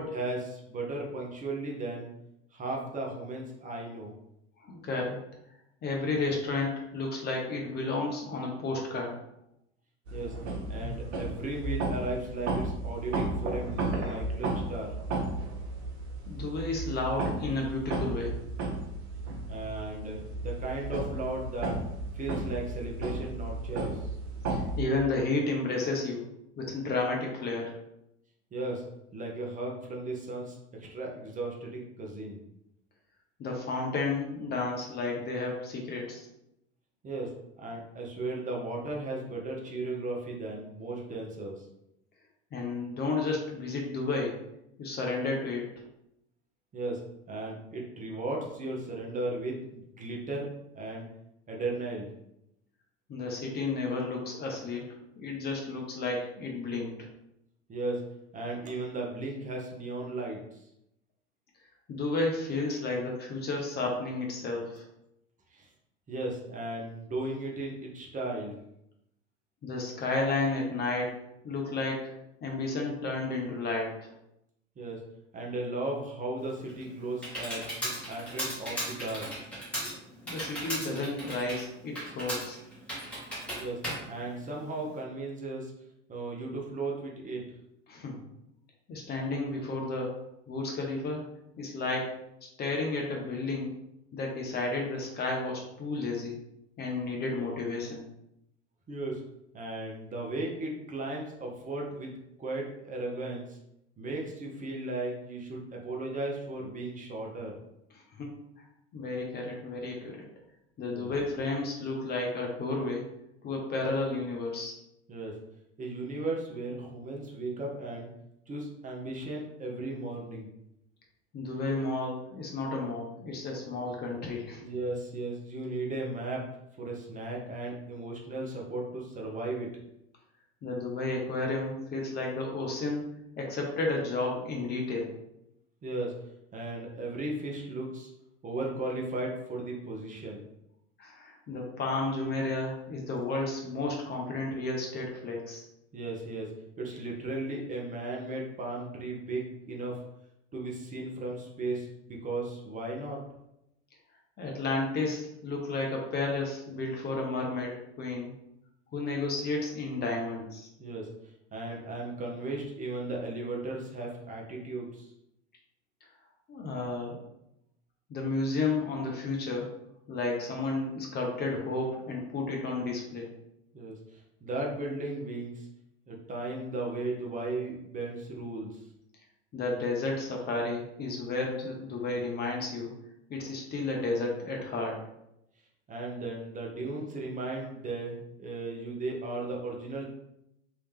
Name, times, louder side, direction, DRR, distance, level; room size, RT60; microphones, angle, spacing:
voice 1, 0.0-2.1 2.5-4.1 10.1-10.4 10.7-15.0 19.5-21.8 22.1-24.1 28.5-28.8 29.1-32.4 37.0-41.7 46.7-51.1 51.5-52.1 57.7-58.1 58.3-60.6 65.5-65.7 66.1-68.6 74.8-75.0 75.3-79.3 83.6-85.7 86.1-87.4 98.9-99.2 99.5-102.1 102.4-103.6 104.0-107.6 110.9-111.1 115.1-115.4 115.8-118.1 118.5-120.5 124.6-126.5 126.8-129.7 135.8-136.2 136.5-138.1 138.4-140.4 145.9-150.0 150.5-153.2 160.8-161.1 161.5-165.1 173.7-175.7 176.1-178.8 185.9-190.0, right 2 dB, 20° right, -1 dB, 0.7 m, -36 dB
voice 2, 4.6-5.2 5.8-9.2 16.3-18.4 24.5-26.2 26.6-27.7 33.4-36.3 42.5-44.4 44.8-45.7 53.1-57.1 61.9-64.8 69.6-71.2 71.4-72.1 72.4-74.1 80.3-82.6 87.9-88.2 88.9-90.1 90.5-91.2 91.6-92.2 92.6-93.7 94.1-96.3 96.8-98.0 108.2-108.3 108.9-110.2 110.8-113.1 113.4-114.7 121.3-124.6 130.6-133.0 133.4-135.1 141.0-145.6 154.4-158.3 158.9-160.7 166.5-167.2 168.1-169.7 170.1-173.3 179.5-182.9 183.3-185.0, left 3 dB, 30° left, 0 dB, 0.7 m, -32 dB
sound 1, 10.1-24.8, right 2 dB, 65° right, 0.7 m, -34 dB
Computer keyboard, 76.4-85.0, equal, 5° left, 1.4 m, -37 dB
3.1 x 2.8 x 3.2 m, 0.82 s
figure-of-eight pair, 75°, 36 cm